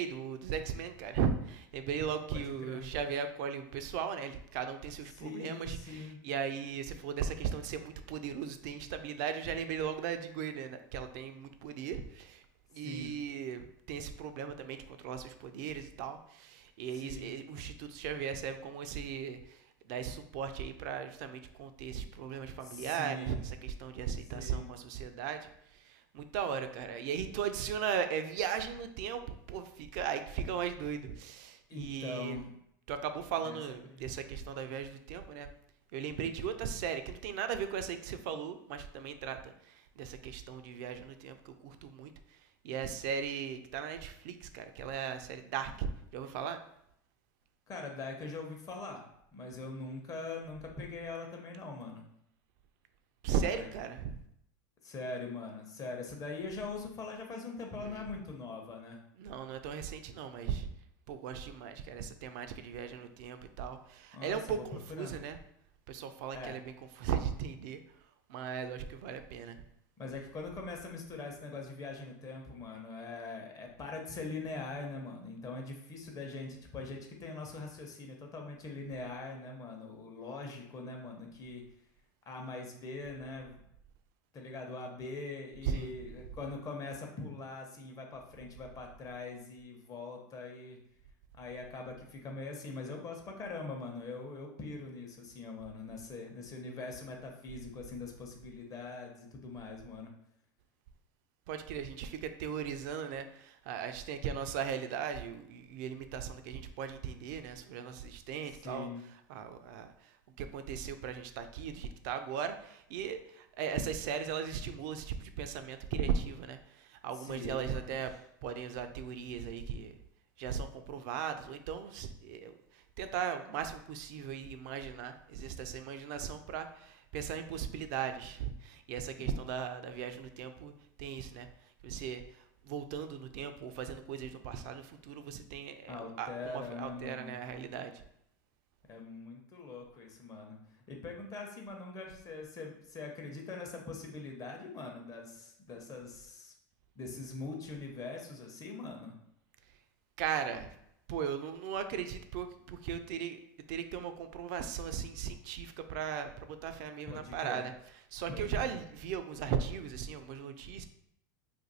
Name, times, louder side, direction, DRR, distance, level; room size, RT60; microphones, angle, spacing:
voice 1, 0.0-12.4 12.7-32.4 32.9-35.5 35.9-42.1 42.6-46.6 53.2-54.2 57.7-58.0 59.2-60.7 61.1-65.4 65.9-67.8 68.3-69.6 85.6-85.9 101.5-108.9 109.3-110.1 110.4-118.1 118.4-120.0 120.4-130.7 131.0-131.5 131.8-138.0 150.2-150.7 151.1-153.4 153.7-157.7 158.1-160.9, right 7 dB, 65° right, 8 dB, 0.4 m, -37 dB
voice 2, 2.3-2.9 5.1-6.2 12.8-13.2 16.9-17.4 22.6-23.4 24.3-24.7 31.7-32.5 33.4-33.6 33.9-34.2 47.7-49.0 49.3-52.1 53.4-53.7 54.8-59.0 64.1-64.7 65.0-65.2 66.3-66.6 70.0-81.6 82.3-83.6 84.3-90.8 91.4-100.1 108.6-109.0 117.1-118.0 129.2-129.3 135.9-137.3 138.9-140.6 140.9-146.5 147.0-149.2 157.1-157.7 158.3-158.8, left 3 dB, 35° left, 2 dB, 0.8 m, -43 dB
2.6 x 2.5 x 4.0 m, 0.75 s
hypercardioid pair, 90°, 11 cm